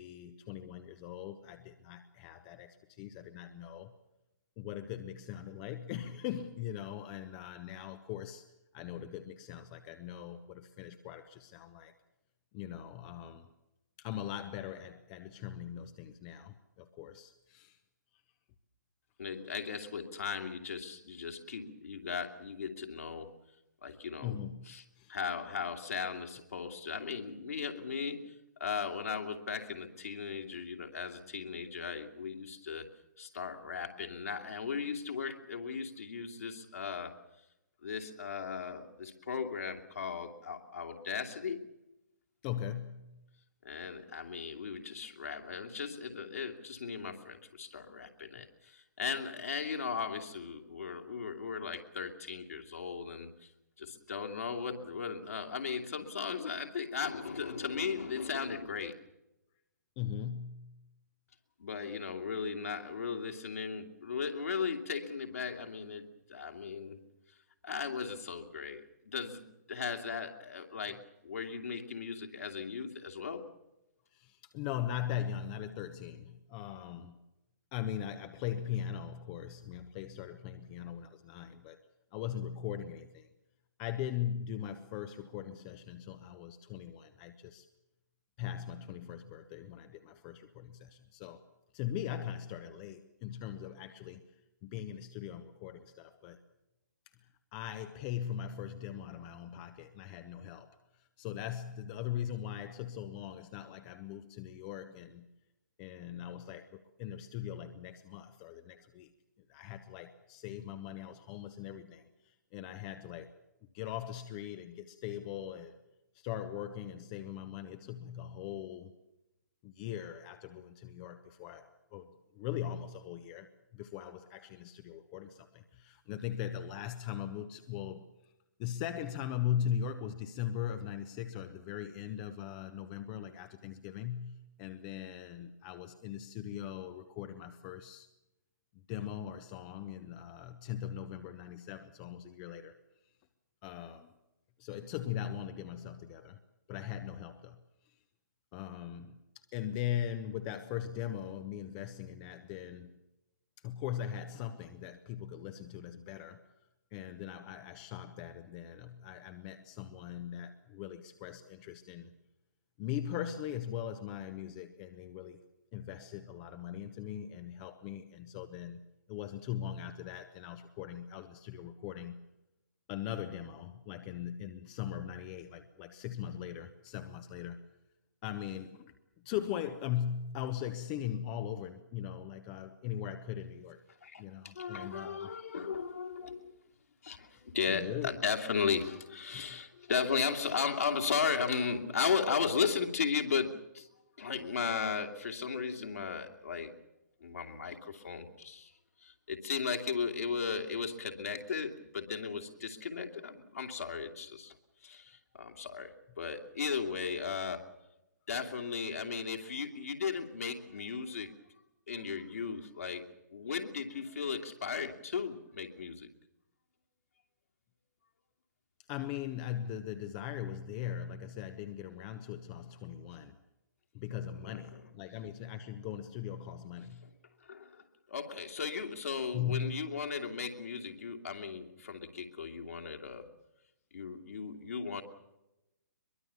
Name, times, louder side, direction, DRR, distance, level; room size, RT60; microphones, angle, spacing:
voice 1, 0.0-3.9 4.6-8.5 8.7-11.9 12.5-13.5 14.0-17.8 24.2-24.6 25.0-25.1 42.4-43.2 60.0-60.8 74.1-77.2 77.7-81.8 82.1-83.3 83.8-87.7 88.4-91.4 91.7-94.2 94.6-96.4 97.2-105.3 105.8-109.1 109.5-113.3 113.7-115.8 116.1-118.9 119.6-128.0 128.6-138.1 138.9-142.7 143.6-144.1 144.6-146.4 146.7-147.6 147.8-147.9 148.5-153.0 153.6-156.4 156.9-162.2 162.8-165.4 165.7-168.8 169.1-172.2 172.9-177.6 178.2-178.9 179.2-183.8 184.2-185.3 187.7-188.1 189.3-189.6 218.9-223.4 223.9-227.1 229.3-229.8, left 10 dB, 25° left, 10 dB, 1.1 m, -40 dB
voice 2, 19.2-23.3 23.8-24.3 24.7-24.8 25.1-28.3 28.6-32.9 33.2-37.2 37.8-41.6 43.6-53.5 53.8-58.9 61.6-67.0 67.6-69.4 69.7-73.4 184.0-184.2 184.5-186.5 187.0-193.9 194.2-196.7 197.2-198.7 199.0-204.5 204.8-207.6 208.3-211.4 211.9-216.1 224.4-224.6 227.4-227.8 228.1-233.3 233.9-235.0, left 6 dB, 55° left, 3 dB, 2.8 m, -36 dB
23.0 x 23.0 x 7.0 m, 0.93 s
figure-of-eight pair, 130°, 10 cm